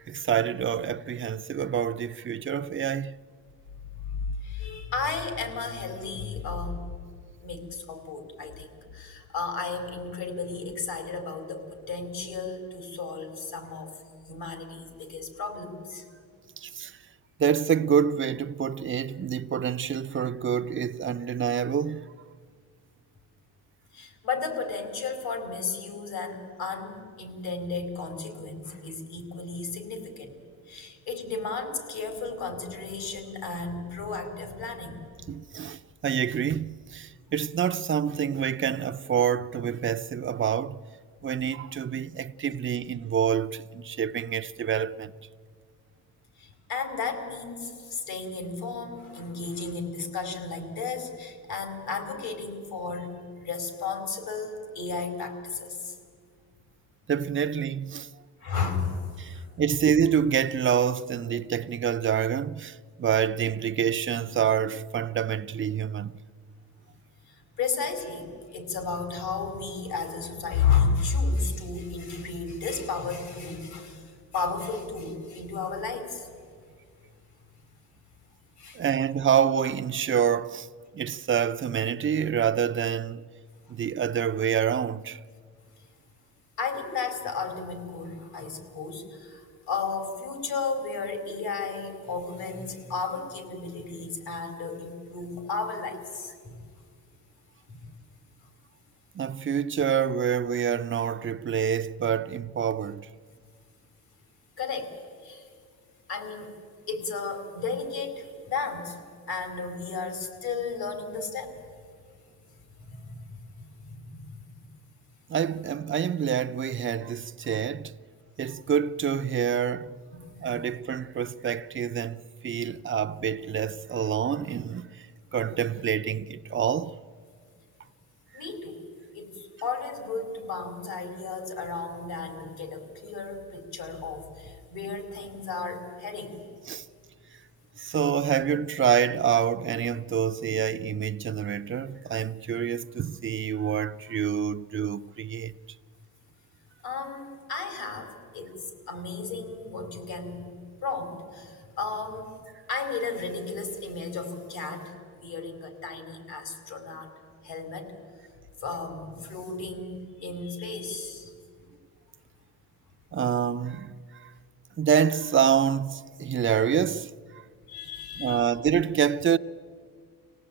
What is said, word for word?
Excited or apprehensive about the future of A I? I am a healthy um, mix of both, I think. Uh, I am incredibly excited about the potential to solve some of humanity's biggest problems. That's a good way to put it. The potential for good is undeniable. But the potential for misuse and unintended consequence is equally significant. It demands careful consideration and proactive planning. I agree. It's not something we can afford to be passive about. We need to be actively involved in shaping its development. And that means staying informed, engaging in discussion like this, and advocating for responsible A I practices. Definitely. It's easy to get lost in the technical jargon, but the implications are fundamentally human. Precisely, it's about how we as a society choose to integrate this powerful, powerful tool into our lives. And how we ensure it serves humanity rather than the other way around. I think that's the ultimate goal, I suppose. A future where A I augments our capabilities and uh, improve our lives. A future where we are not replaced but empowered. Correct. I mean, it's a delicate dance, and we are still learning the step. I am, I am glad we had this chat. It's good to hear uh, different perspectives and feel a bit less alone in contemplating it all. Me too. It's always good to bounce ideas around and get a clear picture of where things are heading. So, have you tried out any of those A I image generators? I am curious to see what you do create. Um, I have. It's amazing what you can prompt. Um, I made a ridiculous image of a cat wearing a tiny astronaut helmet, um, floating in space. Um, that sounds hilarious. Uh, did it capture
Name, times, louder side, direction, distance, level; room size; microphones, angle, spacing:
voice 1, 0.1-3.1 16.6-17.0 17.4-22.1 35.3-40.8 41.2-45.1 57.1-58.1 59.2-66.1 78.7-80.7 80.9-83.2 83.7-85.2 99.1-103.1 115.3-117.9 118.4-120.0 120.4-125.1 125.3-127.0 136.7-136.9 137.8-145.6 163.1-164.3 164.8-167.1 168.2-169.4, right 8 dB, 30° right, 0.6 m, -27 dB
voice 2, 4.0-6.8 7.4-13.9 14.3-16.0 23.9-30.3 30.7-35.0 46.4-53.1 53.4-56.0 58.4-59.0 59.3-59.8 67.3-68.2 68.5-76.3 78.6-78.9 86.6-96.6 97.7-97.9 104.6-105.5 106.1-106.5 106.9-109.0 109.3-111.6 112.8-113.3 113.6-114.4 120.1-120.5 128.3-128.8 129.1-136.5 146.8-148.6 148.9-150.4 150.8-152.4 152.7-157.1 157.4-157.9 158.6-161.3 167.7-168.5, left 4 dB, 70° left, 4.7 m, -33 dB
25.5 x 17.5 x 8.9 m
cardioid pair, 95°, 39 cm